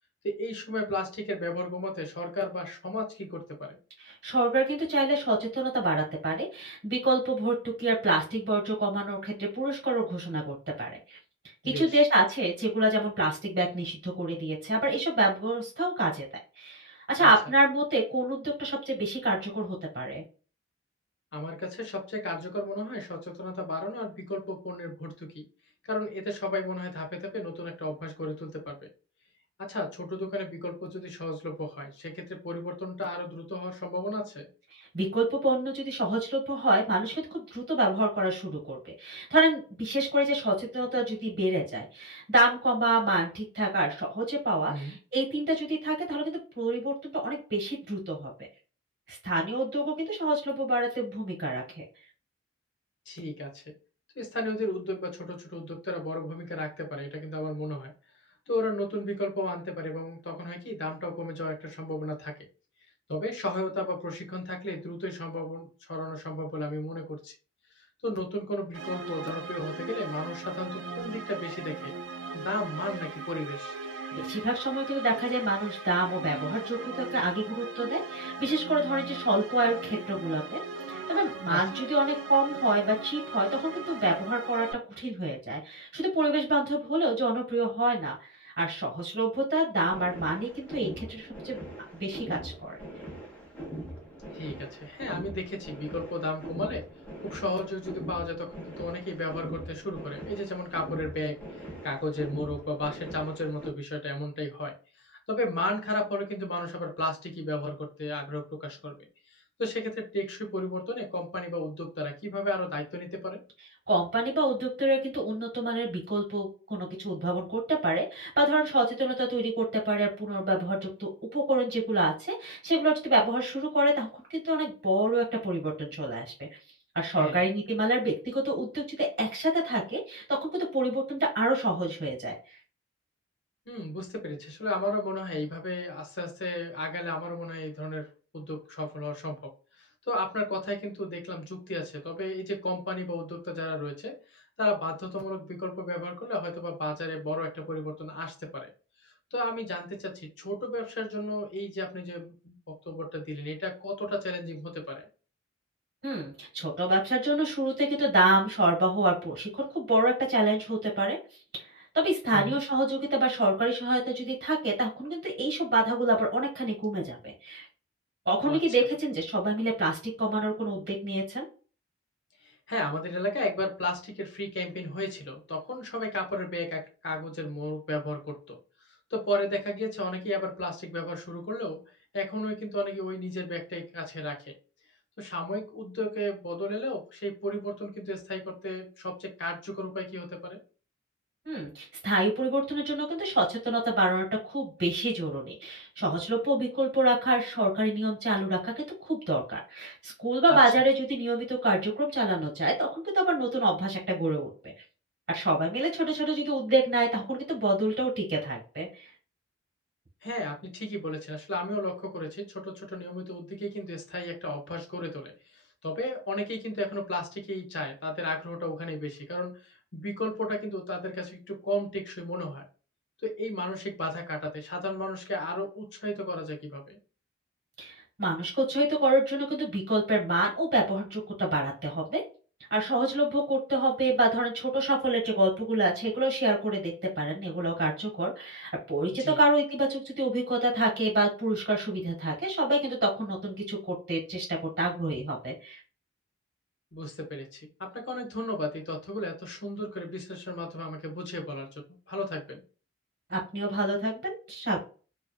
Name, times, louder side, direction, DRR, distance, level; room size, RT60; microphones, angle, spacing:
voice 1, 0.2-3.8 11.6-12.0 17.2-17.3 21.3-25.5 25.9-28.8 29.6-34.5 44.7-44.9 53.1-53.6 54.2-57.9 58.5-62.3 63.1-67.3 67.8-71.9 72.3-73.8 81.5-81.6 94.3-96.8 97.2-104.7 105.0-109.0 109.6-113.4 127.1-127.5 133.7-138.1 138.3-139.5 139.8-148.7 149.3-152.6 152.9-155.1 162.3-162.6 168.5-168.6 172.7-178.6 179.1-181.8 182.1-184.5 185.2-190.6 200.5-200.6 210.2-222.6 223.2-227.0 239.2-239.4 246.9-251.7 252.1-252.6, left 1 dB, 70° left, 4 dB, 0.8 m, -34 dB
voice 2, 4.0-11.2 11.7-16.3 16.6-20.2 34.7-48.3 49.1-51.8 74.1-80.6 80.9-84.7 85.0-91.6 92.0-92.8 113.9-126.5 126.9-132.3 156.0-161.2 161.5-167.7 168.3-171.4 191.4-204.7 205.3-209.1 227.8-232.2 232.7-245.8 253.3-254.8, right 1 dB, 55° right, -2 dB, 1.1 m, -27 dB
sound 1, 68.7-84.7, right 4 dB, 80° right, 0.4 m, -39 dB
sound 2, 89.9-103.7, right 1 dB, 10° left, 0.6 m, -42 dB
2.5 x 2.1 x 2.3 m, 0.35 s
head